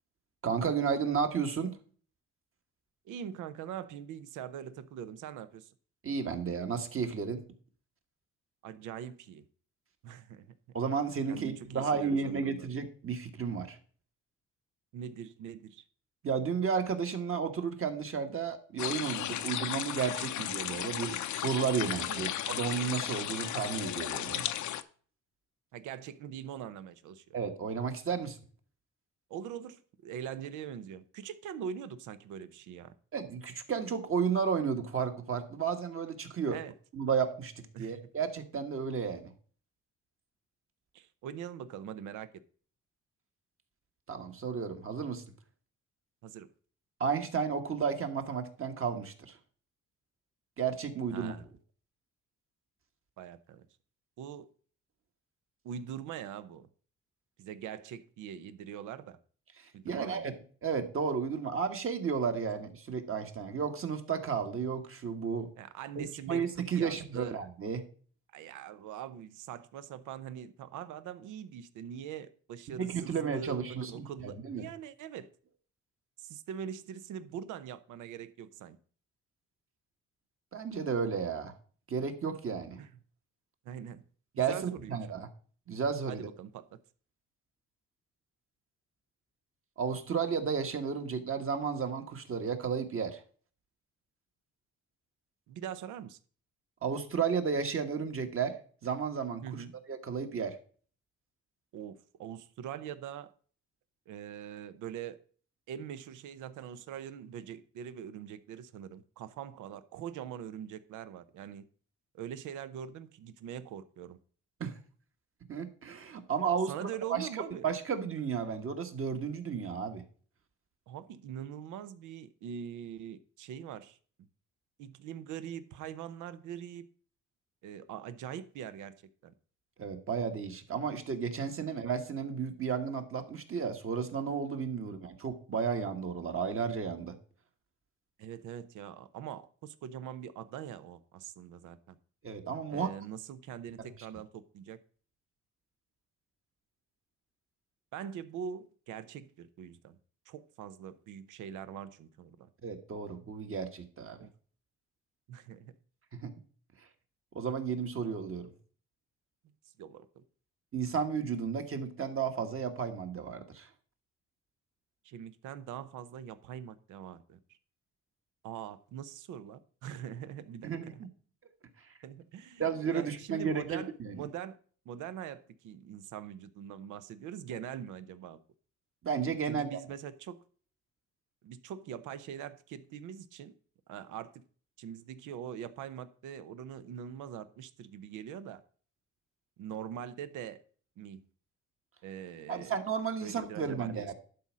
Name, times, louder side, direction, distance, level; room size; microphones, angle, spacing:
voice 1, 0.4-1.8 6.0-7.4 10.7-13.8 16.2-24.4 27.3-28.4 33.1-36.6 36.9-37.5 37.8-39.3 44.1-45.2 47.0-49.4 50.6-51.3 59.8-60.3 60.6-65.5 65.9-67.8 72.7-74.0 74.4-74.6 80.5-81.5 81.9-82.8 84.4-85.3 85.7-86.3 89.8-93.2 96.8-98.6 98.8-100.6 114.6-114.8 115.5-117.3 117.6-120.0 129.8-137.1 142.2-142.9 143.8-143.9 152.6-154.3 156.1-156.3 157.3-158.5 160.7-163.7 170.6-171.1 172.6-174.2 179.0-179.7 192.5-194.1, right 6 dB, 45° right, 1.5 m, -33 dB
voice 2, 3.1-5.7 8.6-9.4 10.0-10.5 11.3-12.7 14.9-15.8 22.1-22.3 25.7-27.4 29.3-32.9 36.5-36.7 37.7-38.1 40.9-42.3 46.2-46.5 51.1-51.5 53.2-53.7 54.2-54.5 55.6-56.7 57.4-59.2 59.7-60.3 65.6-67.4 68.3-75.3 76.2-78.8 82.8-82.9 83.6-84.0 84.3-85.2 86.1-86.8 95.5-96.2 99.4-99.8 101.7-103.3 104.1-105.2 105.7-111.7 112.1-114.2 116.7-117.7 120.9-124.0 124.8-126.9 127.6-128.9 129.2-129.3 134.7-134.8 138.2-142.0 142.7-144.8 147.9-150.0 150.3-152.5 154.2-154.3 155.3-155.7 159.8-160.2 165.0-167.4 168.4-171.0 172.0-174.6 174.9-178.4 179.4-180.4 181.4-183.5 183.9-184.4 184.8-188.6 189.6-190.6 191.0-191.3 192.0-192.7 193.2-194.1, right 9 dB, 85° right, 0.7 m, -43 dB
sound 1, 18.8-24.8, left 12 dB, 70° left, 0.7 m, -35 dB
11.5 x 4.2 x 6.2 m
cardioid pair, 90°, 30 cm